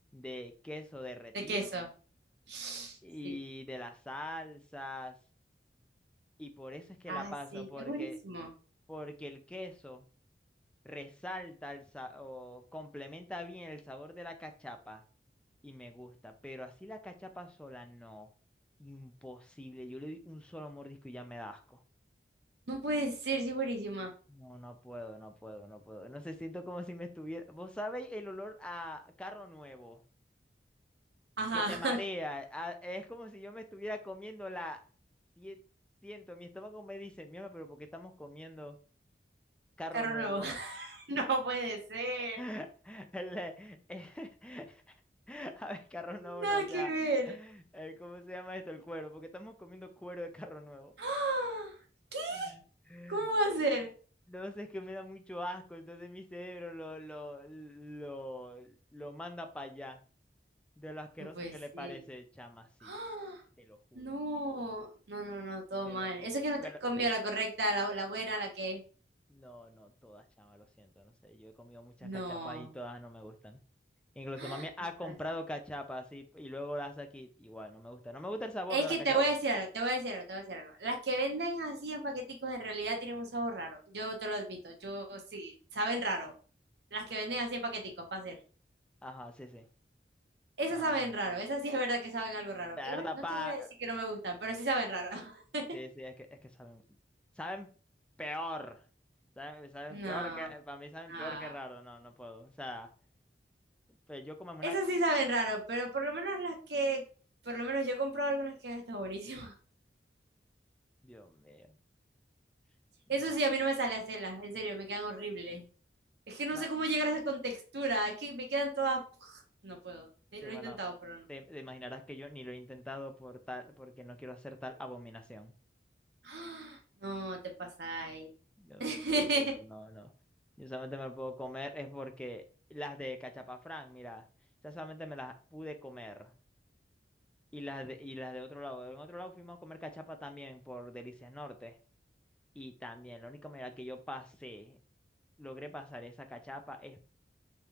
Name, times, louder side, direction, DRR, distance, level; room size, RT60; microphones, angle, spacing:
voice 1, 0.1-1.7 3.0-5.2 6.4-8.2 8.9-10.0 10.8-15.0 15.6-18.3 18.8-21.8 24.3-30.0 31.5-34.8 35.4-35.6 36.0-38.8 39.8-40.6 42.4-45.0 45.3-46.9 47.3-50.9 52.3-52.6 52.9-53.3 54.3-60.0 60.8-62.9 63.6-64.1 65.9-66.8 69.3-73.6 74.2-79.2 89.0-89.7 90.7-91.1 92.8-93.7 95.7-96.8 97.4-97.7 98.2-98.8 99.4-102.9 104.1-104.8 111.0-111.7 113.2-113.3 116.5-116.7 120.4-120.8 121.3-125.5 128.6-130.1 130.6-132.4 132.7-134.3 134.6-136.3 137.5-141.8 142.5-144.8 145.4-147.0, left 1 dB, 5° left, 6 dB, 0.4 m, -43 dB
voice 2, 1.3-1.9 2.5-3.0 3.2-3.3 7.1-8.5 22.7-24.1 31.4-32.0 39.9-42.4 46.3-47.4 51.0-51.8 52.1-52.5 53.1-53.9 61.2-62.0 62.8-63.4 63.9-68.8 72.0-72.7 74.4-74.6 78.7-86.3 86.9-88.4 90.6-95.6 99.9-100.5 101.1-101.5 104.6-107.0 107.4-109.5 113.1-115.6 116.3-120.1 120.3-121.3 126.2-128.3 128.8-129.6, right 2 dB, 75° right, 3 dB, 0.9 m, -34 dB
3.6 x 3.4 x 2.9 m, 0.40 s
head